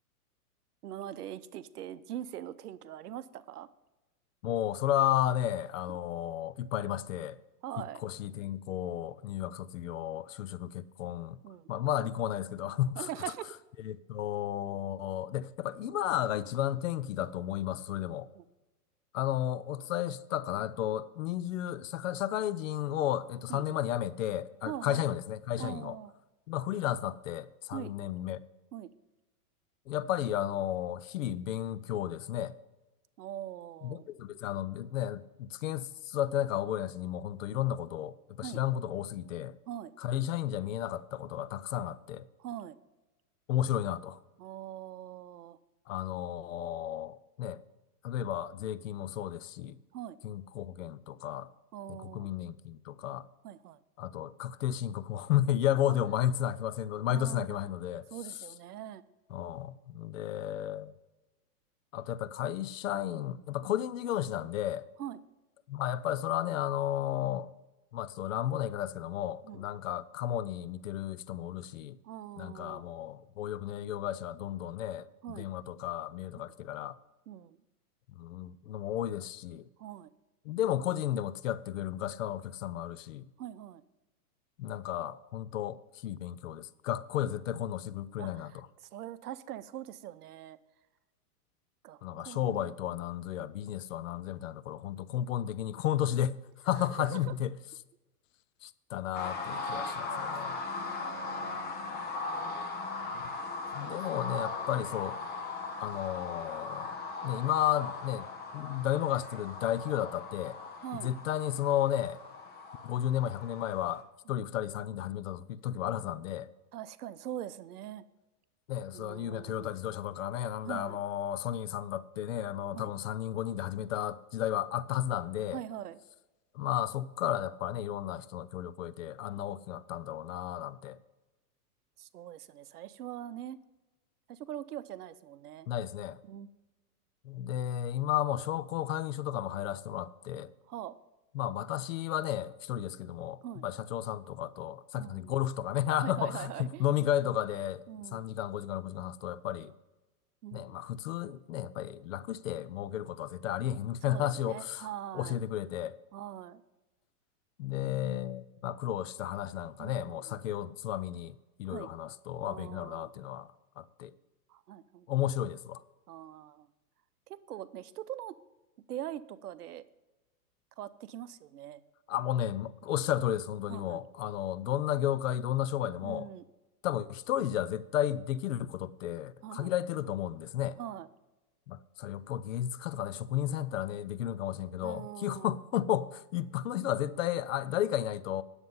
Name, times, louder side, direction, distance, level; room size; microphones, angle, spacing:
voice 1, 0.8-3.7 5.9-6.0 7.6-8.0 11.4-11.7 13.0-13.5 18.4-18.5 23.5-23.6 24.6-25.0 25.6-26.1 27.7-27.9 28.7-28.9 33.2-34.0 38.4-38.6 39.7-39.9 42.4-42.8 44.4-45.6 49.9-50.2 51.7-52.3 53.4-53.8 55.9-56.0 57.1-57.6 58.1-59.0 65.0-65.2 69.4-69.7 72.0-72.8 75.2-75.5 77.3-77.6 79.8-80.1 83.4-83.8 88.2-90.6 91.8-92.7 93.3-93.5 96.7-97.4 99.5-100.4 100.7-102.0 103.8-104.0 110.8-111.1 114.3-114.4 116.7-118.0 118.9-119.8 120.6-121.0 122.7-122.9 125.5-126.0 129.4-129.5 132.0-133.6 134.3-135.7 136.3-136.5 140.7-141.0 143.4-143.6 144.9-145.4 146.0-146.9 147.9-148.2 150.4-150.8 154.0-155.4 156.1-156.6 159.8-160.4 161.6-161.9 162.4-163.1 164.5-165.1 166.1-166.7 167.3-168.4 168.9-169.8 170.8-171.8 173.7-174.0 176.0-176.4 179.4-179.7 180.8-181.1 184.8-185.5, right 11 dB, 75° right, 0.8 m, -43 dB
voice 2, 4.4-7.4 7.8-11.4 11.7-13.1 13.8-18.3 19.1-26.0 26.5-28.4 29.9-32.5 33.8-39.6 40.0-42.3 43.5-44.2 45.9-47.6 48.0-49.8 50.2-51.5 52.0-53.3 54.0-58.1 59.3-60.9 61.9-64.8 65.7-67.5 67.9-72.0 72.4-77.0 78.2-79.7 80.4-83.3 84.6-88.7 92.0-97.6 98.6-100.6 103.1-103.2 103.7-105.2 105.8-106.9 107.2-108.3 108.5-110.6 111.0-112.2 112.8-114.0 114.3-116.5 118.7-125.6 126.5-131.0 135.7-136.2 137.2-140.5 141.3-147.9 148.1-149.7 150.5-154.9 155.1-155.9 157.6-163.5 163.8-164.1 165.1-165.8 172.1-176.3 176.8-180.8 181.7-188.4, left 11 dB, 55° left, 0.6 m, -33 dB
sound 1, 99.1-114.0, left 3 dB, 20° left, 1.0 m, -39 dB
9.8 x 8.0 x 5.4 m
hypercardioid pair, 145°, 46 cm